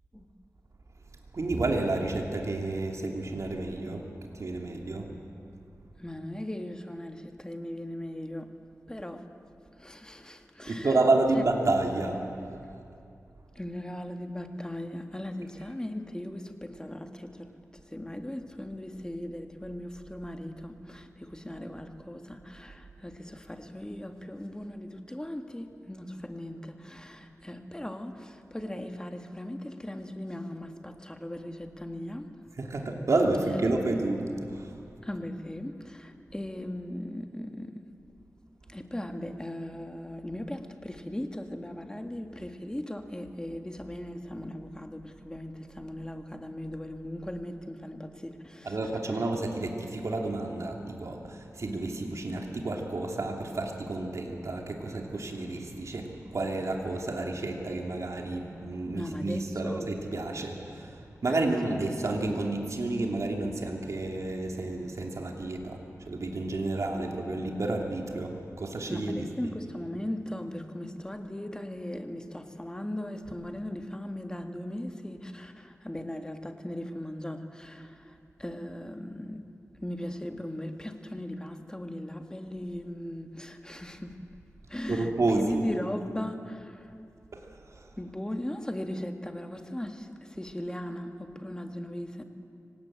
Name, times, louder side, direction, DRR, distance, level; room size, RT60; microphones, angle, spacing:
voice 1, 1.3-5.1 10.7-12.8 32.5-34.8 48.6-69.5 84.9-85.6 87.3-87.9, right 2 dB, 65° right, 1 dB, 3.0 m, -30 dB
voice 2, 6.0-8.5 8.9-9.3 9.7-11.0 11.3-11.4 13.6-32.3 35.0-37.8 38.7-48.8 58.9-59.9 61.3-61.8 68.9-79.5 79.8-84.2 84.7-86.9 88.0-92.2, left 1 dB, 15° left, 5 dB, 1.9 m, -38 dB
24.5 x 19.0 x 8.8 m, 2.5 s
wide cardioid pair, 70°, 6 cm